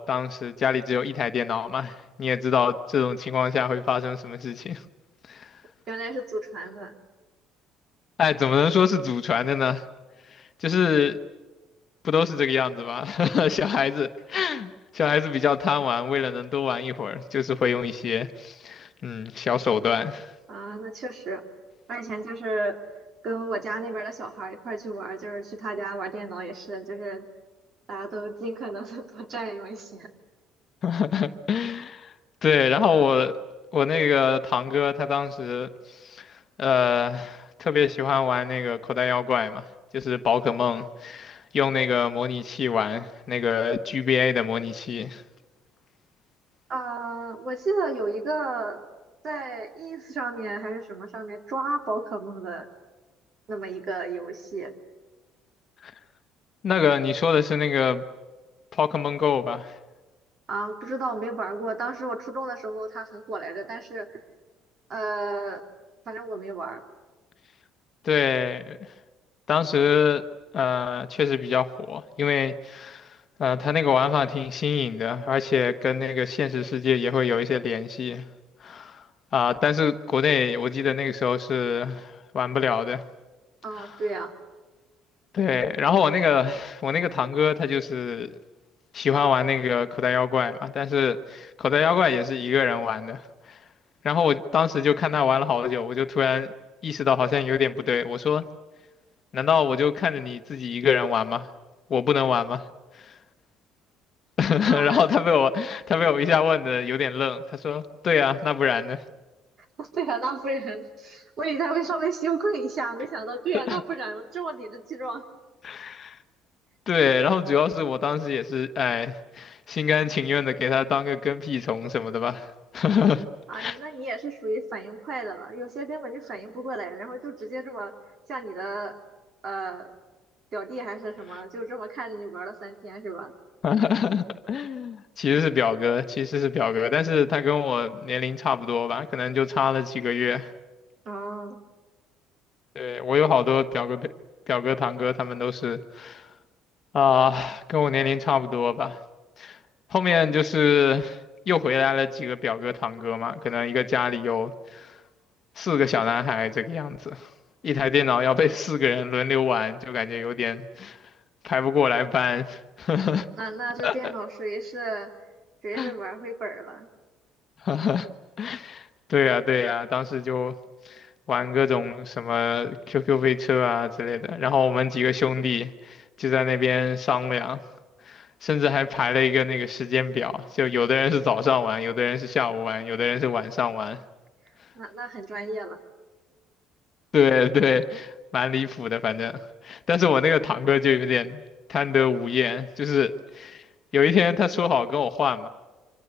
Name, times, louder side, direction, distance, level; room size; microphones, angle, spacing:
voice 1, 0.0-4.8 5.3-5.5 8.2-9.8 10.6-11.2 12.0-20.3 30.8-32.1 32.4-33.3 33.7-36.3 36.6-39.6 39.9-45.2 55.8-55.9 56.6-58.0 58.7-59.7 68.0-68.8 69.5-70.2 70.5-73.1 73.4-78.2 78.6-79.0 79.3-83.0 83.8-83.9 85.3-88.3 88.9-93.2 93.5-93.6 94.0-96.5 96.8-98.4 99.3-101.5 101.9-102.6 103.0-103.1 104.4-109.0 113.5-113.8 115.6-116.2 116.9-123.2 123.5-123.8 133.6-140.5 142.7-144.1 144.5-146.3 146.9-149.0 149.4-149.6 149.9-151.2 151.5-154.9 155.6-157.3 157.6-161.0 161.4-163.3 163.8-163.9 165.7-165.9 167.6-168.1 168.4-170.5 170.8-177.6 178.1-184.0 187.1-191.4 191.7-193.6 193.9-195.5, left 7 dB, 35° left, 1.1 m, -24 dB
voice 2, 5.9-6.9 20.5-21.4 21.9-22.8 23.2-27.3 27.9-30.1 46.7-48.8 49.2-52.7 53.5-54.7 60.5-64.2 64.9-65.6 66.1-66.8 83.6-84.3 104.7-105.1 109.8-115.2 123.5-127.9 128.3-128.9 129.4-129.9 130.5-133.3 141.1-141.6 163.4-165.1 165.6-166.9 184.8-185.8, right 3 dB, 40° right, 3.4 m, -32 dB
26.0 x 25.0 x 8.2 m
cardioid pair, 145°, 0 cm